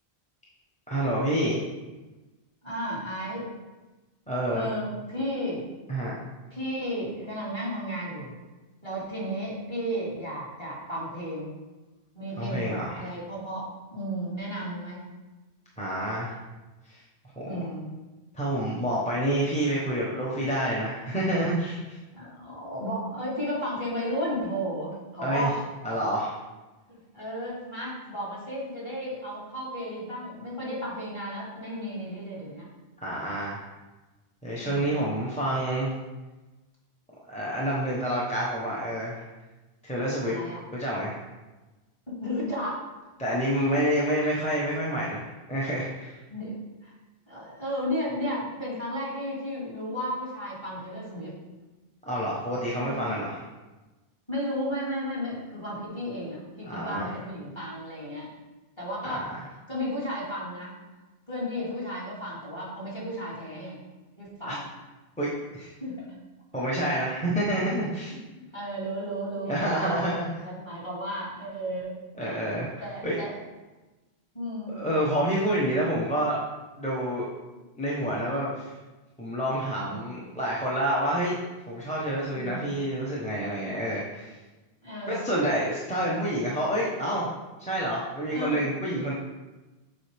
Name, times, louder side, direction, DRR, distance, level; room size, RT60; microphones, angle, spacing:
voice 1, 0.9-1.6 4.3-4.7 5.9-6.2 12.4-13.0 15.8-16.3 16.8-17.0 17.4-17.6 18.3-22.0 25.2-25.5 25.8-26.4 33.0-33.7 34.4-35.9 37.3-39.3 39.8-40.4 40.7-41.2 43.2-46.2 52.0-53.4 56.7-57.2 59.0-59.2 64.5-64.6 65.2-65.7 66.5-68.1 69.4-70.3 72.2-73.2 74.7-76.4 76.8-77.3 77.8-78.7 79.2-81.4 81.7-84.4 85.1-87.3 87.6-89.1, right 1 dB, 5° left, -6 dB, 0.9 m, -28 dB
voice 2, 2.6-3.5 4.5-5.7 6.5-8.4 8.8-11.5 12.1-15.1 17.5-17.9 22.1-25.5 26.9-32.7 34.5-35.0 40.2-40.6 42.1-42.8 43.7-44.1 46.3-46.9 47.3-51.4 52.8-53.1 54.3-58.3 58.8-60.8 61.3-63.8 64.2-64.6 65.8-66.2 68.4-70.1 70.4-72.4 72.8-73.3 74.3-74.8 79.7-80.0 82.3-82.6 84.8-85.2 88.3-88.6, equal, 25° left, -7 dB, 2.2 m, -34 dB
7.3 x 4.6 x 3.4 m, 1.1 s
omnidirectional pair, 1.1 m